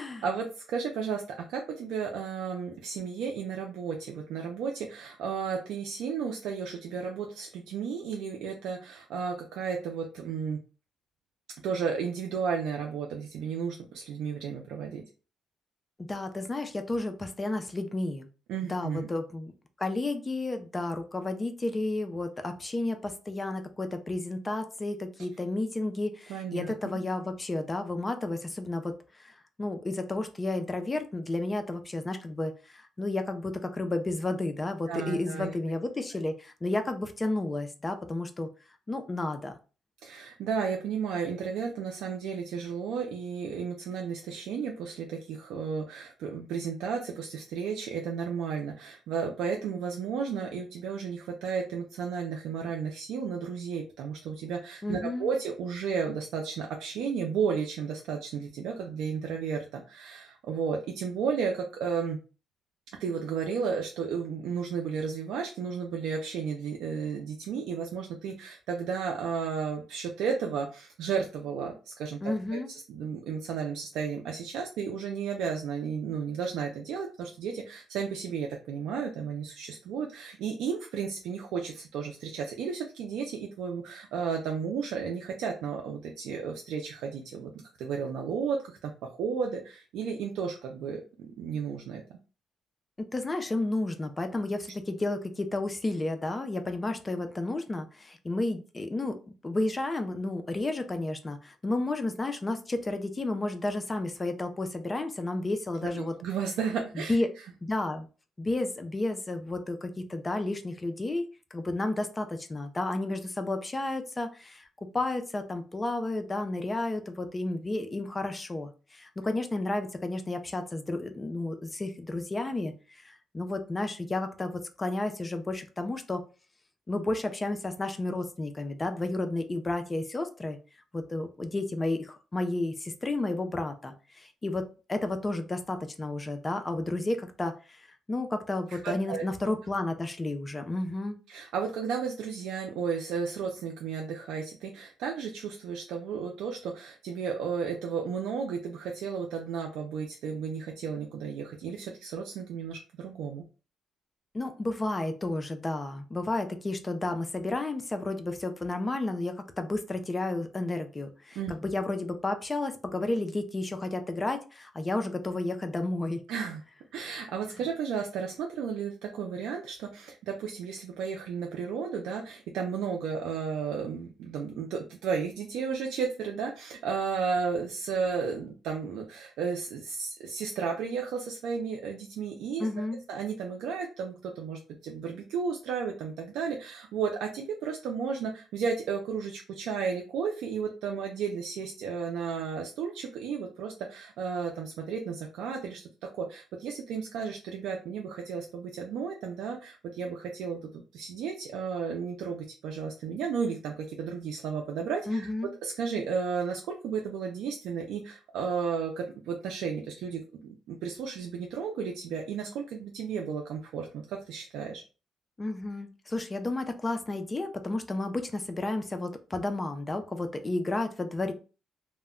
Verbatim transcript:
А вот скажи, пожалуйста, а как у тебя, ам, в семье и на работе? Вот на работе, а, ты сильно устаешь? У тебя работа с людьми или это, а, какая-то вот, м, тоже индивидуальная работа, где тебе не нужно с людьми время проводить? Да, ты знаешь, я тоже постоянно с людьми. Да, вот Мгм. э, м, коллеги, да, руководители, вот общение постоянно, какой-то презентации, какие-то митинги. И от этого Понятно. я вообще, да, выматываюсь, особенно вот, ну, из-за того, что я интроверт, ну, для меня это вообще, знаешь, как бы, ну, я как будто как рыба без воды, да, вот и- Да, из да, я воды меня понимаю. вытащили, но я как бы втянулась, да, потому что, ну, надо. Да, я понимаю, интровертам на самом деле тяжело, и эмоциональное истощение после таких, э, пр презентаций, после встреч- это нормально. Во поэтому, возможно, и у тебя уже не хватает эмоциональных и моральных сил на друзей, потому что у тебя на Мгм. работе уже достаточно общения, более чем достаточно для тебя, как для интроверта. Вот. И тем более, как, эм ты вот говорила, что, э, нужны были развивашки, нужны были общения для э, детьми, и, возможно, ты тогда, а, в счет этого жертвовала, скажем так, своим Мгм. сос м, эмоциональным состоянием. А сейчас ты уже не обязана, не ну, не должна это делать, потому что дети сами по себе, я так понимаю, там они существуют, и им, в принципе, не хочется тоже встречаться. Или все таки дети и твой, м, а, там муж, они хотят на вот эти, э, встречи ходить, вот как ты говорила, на лодках, там, в походы, или им тоже как бы не нужно это? Ты знаешь, им нужно, поэтому я все-таки делаю какие-то усилия, да, я понимаю, что им это нужно, и мы, э, ну, выезжаем, ну, реже, конечно, но мы можем, знаешь, у нас четверо детей, мы, может, даже сами своей толпой собираемся, нам весело даже вот У вас, да. бе да, без без э, вот э, каких-то, да, лишних людей, как бы нам достаточно, да. Они между собой общаются, купаются, там плавают, да, ныряют, вот им ве им хорошо. Ну, конечно, им нравится, конечно, и общаться с дру ну, с их друзьями. Но вот, знаешь, я как-то вот склоняюсь уже больше к тому, что мы больше общаемся с нашими родственниками, да, двоюродные их братья и сестры, вот э, дети моих, моей сестры, моего брата. И вот этого тоже достаточно уже, да, а вот друзей как-то, ну, как-то Не вот они на, на хватает. второй план отошли уже. Мгм. А вот когда вы с друзьями, ой, с с родственниками отдыхаете, ты также чувствуешь того то, что тебе, э, этого много, и ты бы хотела вот одна побыть, ты бы не хотела никуда ехать? Или все таки с родственниками немножко по-другому? Ну, бывает тоже, да. Бывают такие, что да, мы собираемся, вроде бы все нормально, но я как-то быстро теряю энергию. Как бы я вроде бы пообщалась, поговорили, дети еще хотят играть, а я уже готова ехать домой. А вот скажи, пожалуйста, рассматривала ли ты такой вариант, что, допустим, если вы поехали на природу, да, и там много, а, м, там, т т твоих детей уже четверо, да, а, с, э, там, э, с с сестра приехала со своими, э, детьми, и, Мгм. соответственно, они там играют, там кто-то, может быть, барбекю устраивает, там, и так далее. Вот, а тебе просто можно взять, э, кружечку чая или кофе и вот там отдельно сесть, э, на стульчик и вот просто, э, там смотреть на закат или что-то такое. Вот если ты им скажешь, что: "Ребят, мне бы хотелось побыть одной там, да, вот я бы хотела тут вот посидеть, а, не трогайте, пожалуйста, меня", ну, или там какие-то другие слова подобрать. Вот Мгм. скажи, э, насколько бы это было действенно и, а, к в отношении? То есть люди, м, прислушались бы, не трогали тебя, и насколько бы тебе было комфортно? Вот как ты считаешь? Мгм. Слушай, я думаю, это классная идея, потому что мы обычно собираемся вот по домам, да, у кого-то и играют во дворе.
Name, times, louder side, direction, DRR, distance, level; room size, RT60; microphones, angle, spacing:
voice 1, 0.2-10.6 11.6-15.0 18.5-19.1 26.3-26.7 34.9-35.5 40.0-62.2 63.0-87.5 87.8-88.9 89.2-92.2 105.9-107.2 138.7-139.2 141.3-153.4 161.4-161.5 166.3-166.6 166.9-182.7 183.1-195.9 196.1-205.3 205.6-214.8, right 6 dB, 85° right, 1 dB, 0.4 m, -33 dB
voice 2, 16.0-18.3 18.7-19.5 19.8-38.5 38.9-39.5 54.8-55.3 72.2-72.7 93.0-99.2 99.4-106.1 106.9-107.3 107.6-108.1 108.4-111.3 111.5-114.7 114.9-126.2 126.9-130.6 130.9-141.2 154.3-166.2 182.6-183.0 205.1-205.5 215.4-221.3, left 2 dB, 25° left, 7 dB, 0.4 m, -32 dB
2.1 x 2.1 x 3.5 m, 0.34 s
cardioid pair, 90°, 0 cm